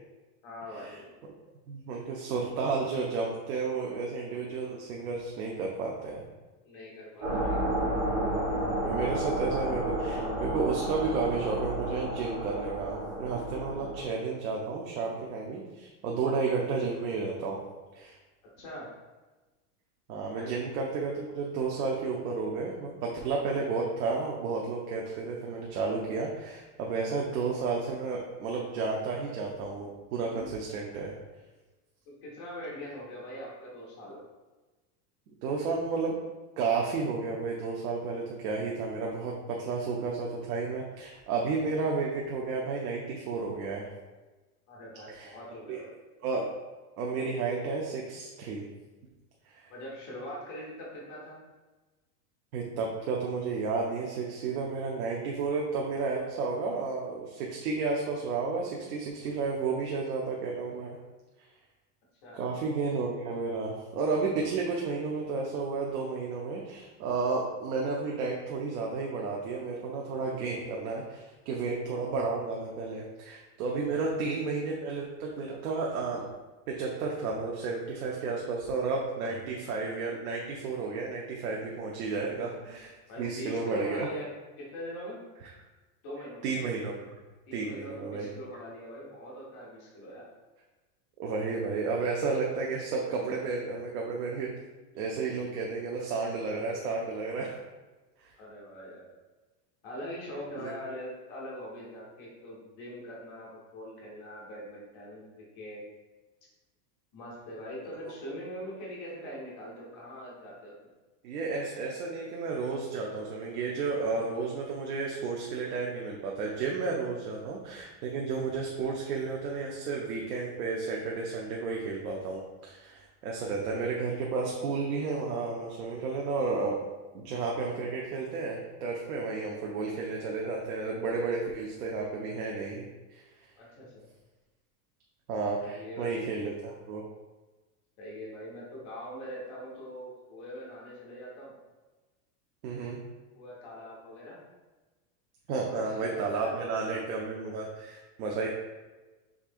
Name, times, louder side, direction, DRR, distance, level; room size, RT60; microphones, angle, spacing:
voice 1, 0.4-1.1 6.6-7.8 18.6-18.9 20.3-20.5 32.2-34.3 41.5-41.6 44.7-45.9 49.7-51.4 62.2-62.4 73.9-74.0 83.1-84.3 84.6-85.2 86.0-86.5 87.5-90.3 98.4-99.1 99.8-105.9 107.1-110.7 133.6-134.1 135.6-136.5 138.0-141.6 143.3-144.4 145.5-147.0, equal, 20° left, -4 dB, 0.4 m, -42 dB
voice 2, 1.7-6.2 8.8-17.6 17.9-18.2 20.1-31.1 35.4-36.2 36.6-43.9 45.1-45.3 45.7-45.8 46.2-46.5 47.0-48.6 49.5-49.7 52.5-61.0 62.3-76.3 76.7-82.9 83.2-84.1 86.4-86.9 87.5-88.3 91.2-94.6 94.9-97.6 98.2-98.3 100.6-100.7 108.3-108.4 111.2-126.8 127.1-132.8 133.1-133.2 135.3-137.1 142.6-143.0 145.5-148.5, right 4 dB, 70° right, -2 dB, 0.8 m, -32 dB
sound 1, 7.2-14.0, right 1 dB, 25° right, 1.1 m, -31 dB
5.2 x 3.6 x 2.5 m, 1.2 s
supercardioid pair, 175°, 47 cm